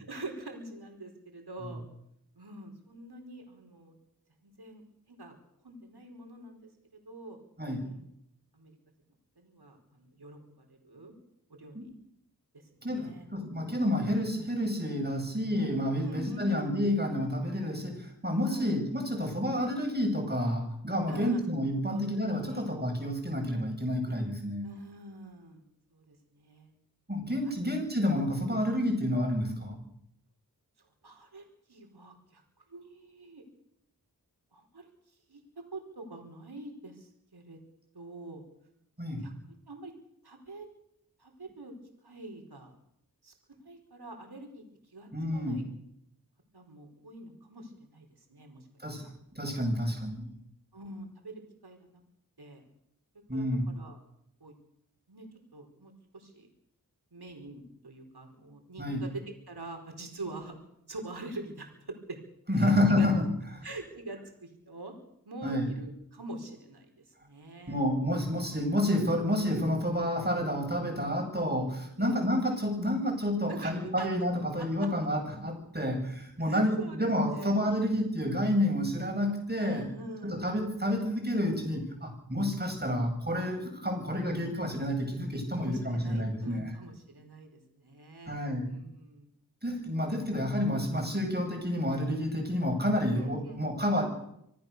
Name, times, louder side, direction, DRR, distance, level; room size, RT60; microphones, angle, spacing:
voice 1, 0.0-1.8 2.3-3.9 4.4-5.4 5.6-6.6 6.9-7.4 7.8-8.1 8.5-8.8 9.4-11.1 11.5-11.9 12.5-13.3 16.0-16.7 18.5-18.8 21.1-21.4 21.9-22.0 22.3-22.7 24.6-25.6 25.9-26.7 27.4-27.8 30.8-32.4 32.7-33.4 34.5-34.9 35.3-37.6 37.9-38.4 39.2-39.3 39.7-39.9 40.2-40.7 41.2-41.7 42.0-42.7 43.2-45.6 46.5-48.7 49.0-49.1 50.7-51.3 51.6-52.0 52.4-52.6 53.3-54.0 54.4-54.5 55.1-55.3 55.5-56.5 57.1-60.5 60.9-62.2 62.5-63.1 63.6-64.9 65.2-67.9 72.0-72.2 73.5-74.1 74.6-74.9 76.4-77.6 79.6-80.6 85.5-89.3 93.2-93.6, right 2 dB, 80° right, 3 dB, 4.9 m, -45 dB
voice 2, 12.8-24.7 27.1-29.8 39.0-39.3 45.1-45.6 48.8-49.0 49.3-50.3 53.3-53.7 58.8-59.0 62.5-63.3 63.6-63.7 65.4-65.7 67.7-79.8 80.2-86.7 88.3-88.7 89.6-94.1, left 1 dB, 25° right, 2 dB, 7.8 m, -29 dB
26.0 x 15.5 x 7.0 m, 0.76 s
wide cardioid pair, 55°, 38 cm